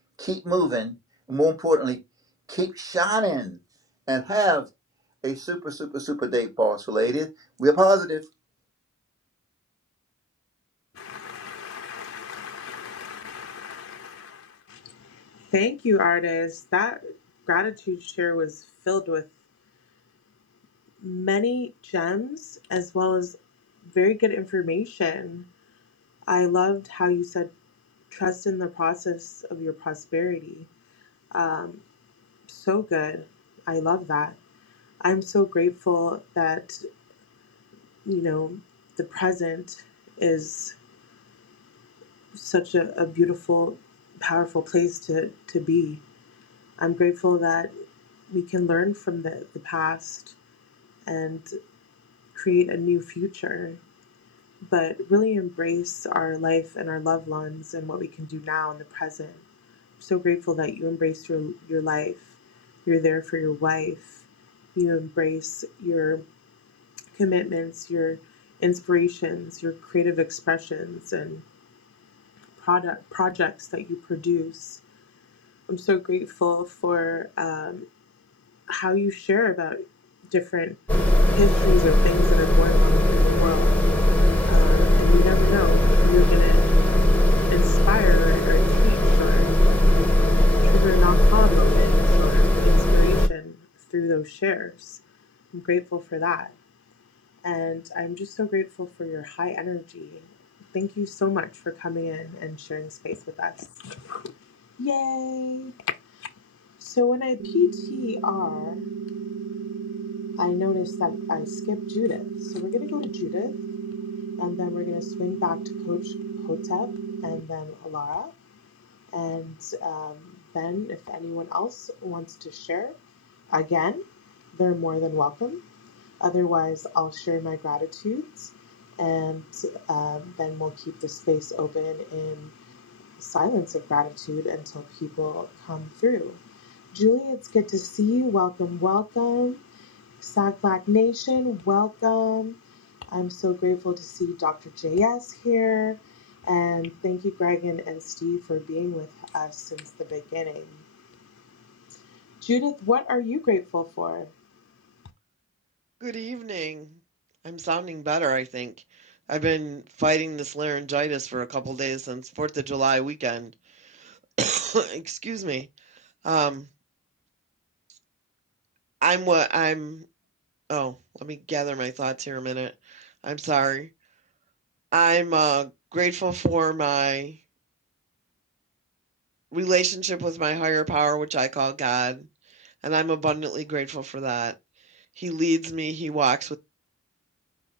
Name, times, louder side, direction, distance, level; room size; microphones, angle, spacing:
voice 1, 0.2-0.9 1.3-2.0 2.5-3.6 4.1-4.6 5.2-7.3 7.6-8.2, right 1 dB, 15° right, 0.9 m, -23 dB
voice 2, 11.0-17.2 17.5-18.6 18.9-19.2 21.0-23.3 23.9-25.5 26.3-27.5 28.1-30.7 31.3-31.8 32.5-33.3 33.7-34.4 35.0-36.9 38.1-38.6 39.0-39.8 40.2-40.8 42.3-43.8 44.1-46.0 46.8-47.9 48.3-50.2 51.1-51.6 52.4-53.8 54.6-59.4 60.0-62.2 62.9-64.2 64.8-66.2 67.1-68.2 68.6-71.4 72.6-74.8 75.7-77.9 78.7-79.8 80.3-80.8 81.3-83.7 84.4-86.6 87.5-89.5 90.6-93.7 93.9-95.0 95.5-96.5 97.4-100.3 100.7-104.3 104.8-105.7 106.1-106.3 106.8-108.9 110.4-113.5 114.4-116.1 116.4-116.9 117.2-118.3 119.1-122.9 123.5-124.0 124.5-150.8 151.9-154.3, left 5 dB, 80° left, 0.5 m, -26 dB
sound 1, 80.9-93.3, left 1 dB, 10° left, 0.6 m, -18 dB
sound 2, 107.4-117.4, right 6 dB, 70° right, 0.6 m, -33 dB
voice 3, 156.0-157.0 157.4-158.7 159.3-163.5 164.0-165.7 166.2-166.7 169.0-170.1 170.7-171.0 171.2-173.9 174.9-177.4 179.5-182.3 182.8-184.5 185.2-186.6, right 4 dB, 35° right, 0.5 m, -25 dB
4.8 x 2.6 x 4.1 m
head